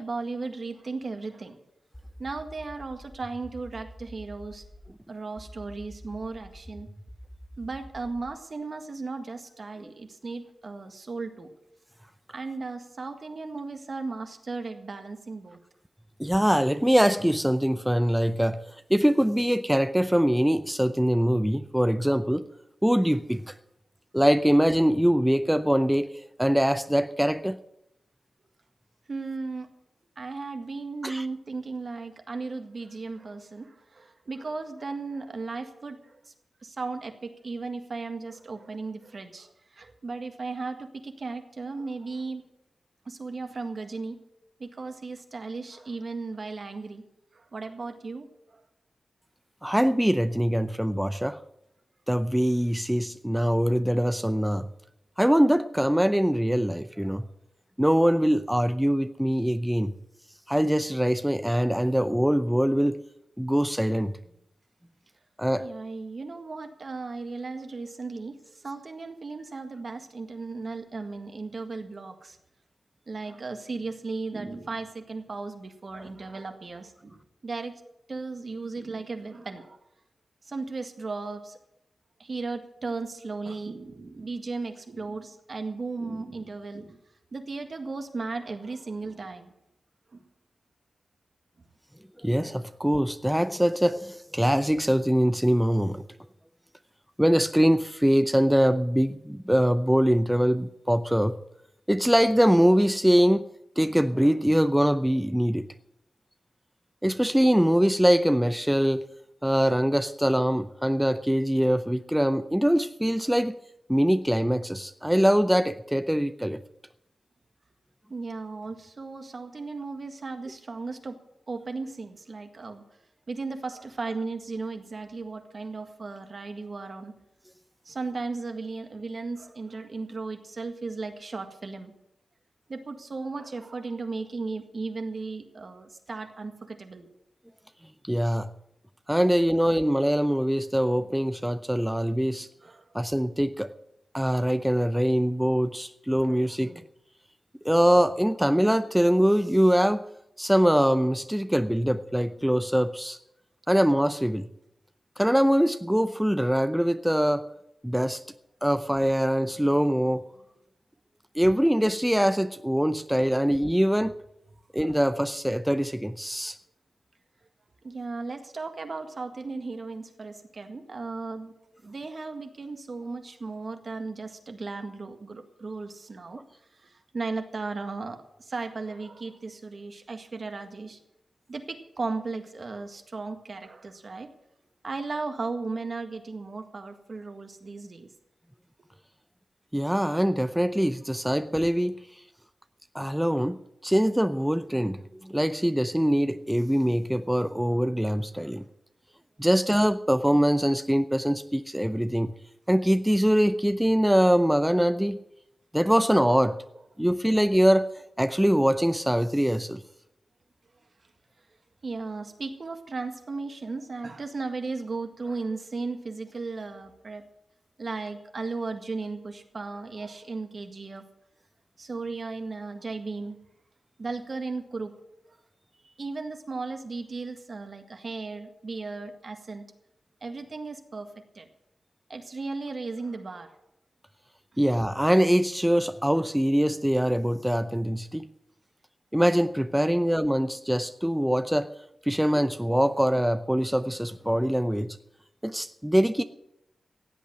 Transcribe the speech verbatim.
Bollywood rethink everything. Now they are also trying to direct the heroes, raw stories, more action. But uh, mass cinemas is not just style; it's need uh, soul too. And uh, South Indian movies are mastered at balancing both. Yeah, let me ask you something fun. Like, uh, if you could be a character from any South Indian movie, for example, who would you pick? Like, imagine you wake up one day and ask that character. Hmm, I had been thinking like Anirudh B G M person because then life would s- sound epic even if I am just opening the fridge. But if I have to pick a character, maybe Surya from Gajini because he is stylish even while angry. What about you? I'll be Rajnikant from Basha. The way he says, Na orudada sonna. I want that command in real life, you know. No one will argue with me again. I'll just raise my hand and the whole world will go silent. Uh, Yeah, you know what uh, I realized recently? South Indian films have the best internal, I mean, interval blocks. Like uh, seriously, that five second pause before interval appears. Directors use it like a weapon. Some twist drops, hero turns slowly, B G M explodes, and boom, interval. The theater goes mad every single time. yes, of course. That's such a classic South Indian cinema moment. When the screen fades and the big uh, bold interval pops up, it's like the movie saying, "Take a breath. You're gonna be needed." Especially in movies like Marshall, uh, Rangastalam, and uh, K G F, Vikram, it all feels like mini climaxes. I love that theatrical effect. Yeah, also South Indian movies have the strongest op- opening scenes. Like uh, within the first five minutes, you know exactly what kind of uh, ride you are on. Sometimes the villain, villain's inter- intro itself is like a short film. They put so much effort into making e- even the uh, start unforgettable. Yeah, and uh, you know, in Malayalam movies, the opening shots are always authentic, uh, like in a rain, boats, slow music. Uh, in Tamil and Telugu, you have some uh, mystical build-up, like close-ups and a mass reveal. Kannada movies go full ragged with uh, dust, uh, fire, and slow-mo. Every industry has its own style, and even in the first se- thirty seconds. Yeah, let's talk about South Indian heroines for a second. Uh, they have become so much more than just glam glo- gro- roles now. Nainatara, Sai Pallavi, Kirti Suresh, Aishwarya Rajesh. They pick complex, uh, strong characters, right? I love how women are getting more powerful roles these days. Yeah, and definitely the Sai Pallavi alone changed the whole trend. Like she doesn't need heavy makeup or over glam styling. Just her performance and screen presence speaks everything. And Kirti Suri, Kirti in uh, Maganadi, that was an art. You feel like you're actually watching Savitri herself. Yeah, speaking of transformations, actors nowadays go through insane physical uh, prep, like Allu Arjun in Pushpa, Yash in K G F, Surya in uh, Jai Bhim, Dalkar in Kurup. Even the smallest details, uh, like a hair, beard, accent, everything is perfected. It's really raising the bar. Yeah, and it shows how serious they are about the authenticity. Imagine preparing a month just to watch a fisherman's walk or a police officer's body language. It's dedication.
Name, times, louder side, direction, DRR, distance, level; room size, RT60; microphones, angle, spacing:
voice 1, 0.0-1.6 2.2-4.6 5.1-6.9 7.6-11.5 12.3-15.6 29.1-29.7 30.2-36.3 36.6-42.4 43.1-44.2 44.6-47.0 47.3-48.6 57.0-57.2 65.6-72.4 73.1-77.2 77.4-77.8 78.1-79.8 80.5-81.6 82.2-87.0 87.3-89.5 90.1-90.2 118.1-121.2 121.5-122.8 123.3-127.1 127.9-131.9 132.7-137.1 142.6-142.8 146.2-146.6 164.8-165.0 167.8-171.5 171.8-176.4 176.8-181.0 181.5-184.3 184.8-188.1 193.3-193.5 198.3-198.5 211.8-217.2 217.8-221.0 221.8-223.4 224.0-224.9 226.0-229.7 230.2-231.1 231.4-231.5 232.1-233.5, right 3 dB, 55° right, 6 dB, 1.8 m, -36 dB
sound 1, 1.9-5.0 5.4-8.4, equal, 10° left, 1.2 m, -46 dB
voice 2, 16.2-22.5 22.8-23.5 24.1-27.6 31.0-31.2 49.6-51.4 52.1-54.7 55.2-57.3 57.8-59.9 60.5-63.0 63.4-64.2 65.4-65.7 75.9-76.1 92.2-96.0 97.2-101.4 101.9-103.5 103.8-105.7 107.0-109.1 109.4-113.6 113.9-116.6 138.1-138.5 139.1-142.5 142.9-143.7 144.1-146.9 147.6-150.0 150.4-153.2 153.7-154.5 155.2-157.5 157.8-158.2 158.6-160.2 161.4-164.1 164.7-166.6 189.7-192.0 192.9-198.6 199.4-202.3 202.7-205.2 205.7-206.6 207.0-209.8 234.6-238.3 239.1-241.7 242.0-245.0 245.4-246.2, equal, 5° right, 11 dB, 0.6 m, -23 dB
15.5 x 8.3 x 7.7 m, 0.82 s
cardioid pair, 55°, 0 cm